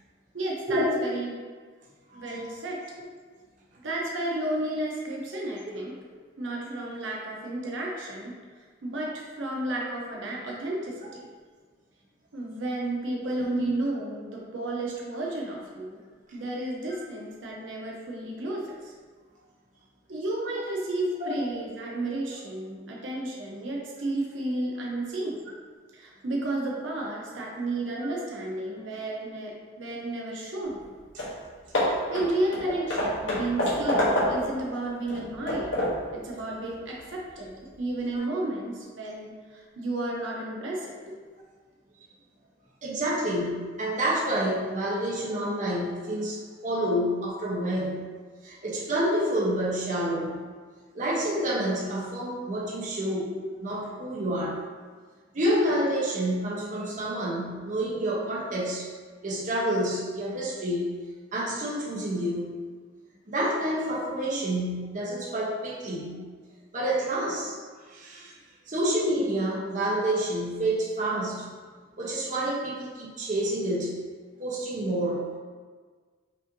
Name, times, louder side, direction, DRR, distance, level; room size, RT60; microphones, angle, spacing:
voice 1, 0.3-1.3 2.1-2.8 3.8-6.0 6.4-8.3 8.8-11.3 12.3-16.0 16.3-18.9 20.1-25.4 25.9-30.8 32.1-35.7 36.1-41.1, right 2 dB, 85° right, -2 dB, 0.7 m, -32 dB
voice 2, 13.4-13.7 21.2-21.3 24.9-25.0 27.9-28.1 31.1-31.2 38.1-38.2 42.8-48.0 48.4-50.4 50.9-54.6 55.3-58.9 59.2-60.9 61.3-62.5 63.3-66.2 66.7-67.6 67.9-68.3 68.7-71.5 72.0-73.9 74.4-75.2, right 1 dB, 40° right, -5 dB, 0.8 m, -28 dB
Hammer / Wood, 30.8-30.9 31.2-31.4 31.7-34.6 35.1-36.1, equal, 85° left, 1.0 m, -27 dB
5.4 x 2.6 x 2.6 m, 1.5 s
head